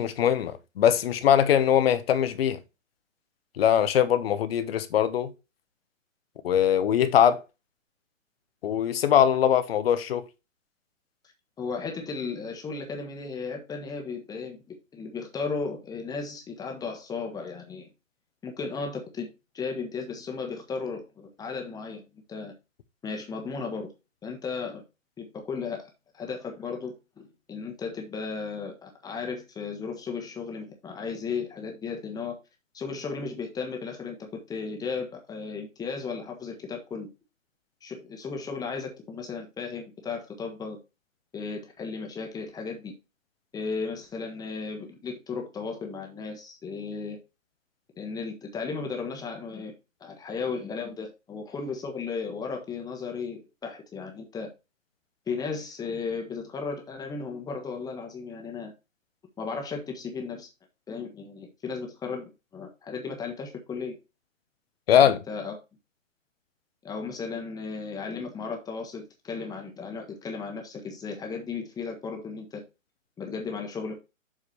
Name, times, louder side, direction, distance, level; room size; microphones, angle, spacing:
voice 1, 0.0-2.6 3.6-5.3 6.4-7.4 8.6-10.2 64.9-65.2, left 9 dB, 45° left, 1.1 m, -22 dB
voice 2, 11.6-17.9 18.4-22.0 22.3-22.5 23.0-23.9 24.2-24.8 25.2-32.4 32.7-37.1 37.8-40.8 41.3-42.9 43.5-47.2 48.0-49.7 50.0-54.5 55.3-58.7 59.4-60.5 60.9-64.0 65.0-65.5 66.8-72.6 73.2-74.0, left 5 dB, 10° left, 1.4 m, -35 dB
7.5 x 4.7 x 4.7 m
hypercardioid pair, 135°, 40 cm